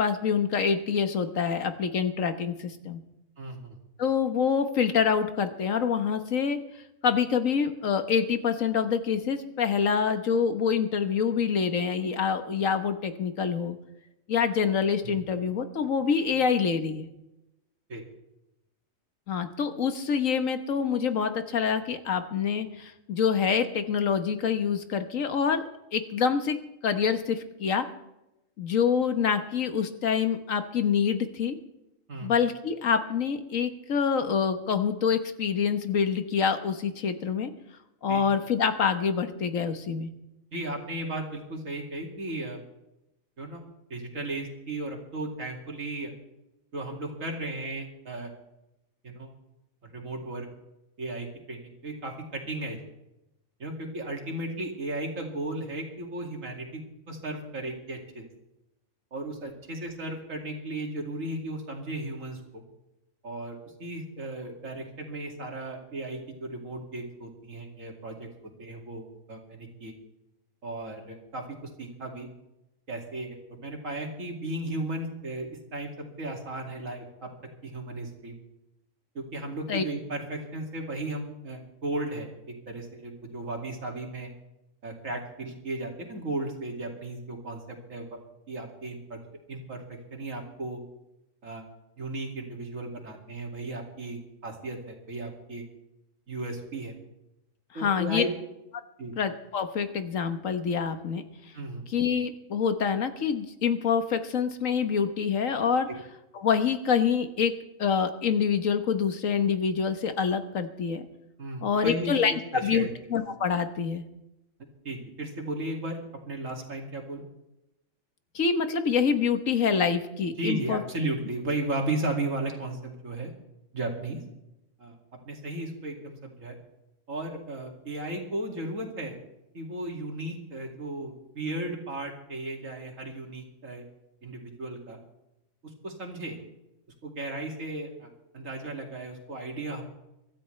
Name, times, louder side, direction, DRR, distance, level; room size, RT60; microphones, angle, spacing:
voice 1, 0.0-3.0 4.0-6.6 7.0-13.8 14.3-17.1 19.3-25.6 25.9-26.6 26.8-27.9 28.6-31.6 32.2-37.5 38.0-40.1 79.7-79.8 97.8-98.2 99.2-101.2 101.9-105.9 106.3-107.5 107.8-111.1 111.6-112.3 112.6-114.0 118.3-120.8, left 6 dB, 80° left, 8 dB, 1.6 m, -26 dB
voice 2, 3.4-3.8 15.0-15.2 17.9-18.0 32.1-32.3 38.1-38.2 40.5-42.6 43.4-43.6 43.9-46.1 46.7-48.3 49.0-49.3 49.8-50.5 51.0-52.8 53.6-58.3 59.1-62.6 63.2-70.0 70.6-72.3 72.9-75.9 76.2-77.3 77.6-78.4 79.1-84.3 84.8-88.2 88.5-89.2 89.5-90.8 91.4-91.6 92.0-95.7 96.3-96.9 97.7-98.3 99.0-99.1 101.5-101.8 105.9-106.0 111.4-112.9 114.8-116.0 116.3-117.2 120.4-123.3 123.7-124.2 124.8-125.0 125.2-126.6 127.1-129.2 129.5-133.8 134.2-135.0 135.8-136.4 137.0-139.8, right 2 dB, 80° right, 1 dB, 2.9 m, -35 dB
24.0 x 13.0 x 3.3 m, 0.90 s
omnidirectional pair, 1.4 m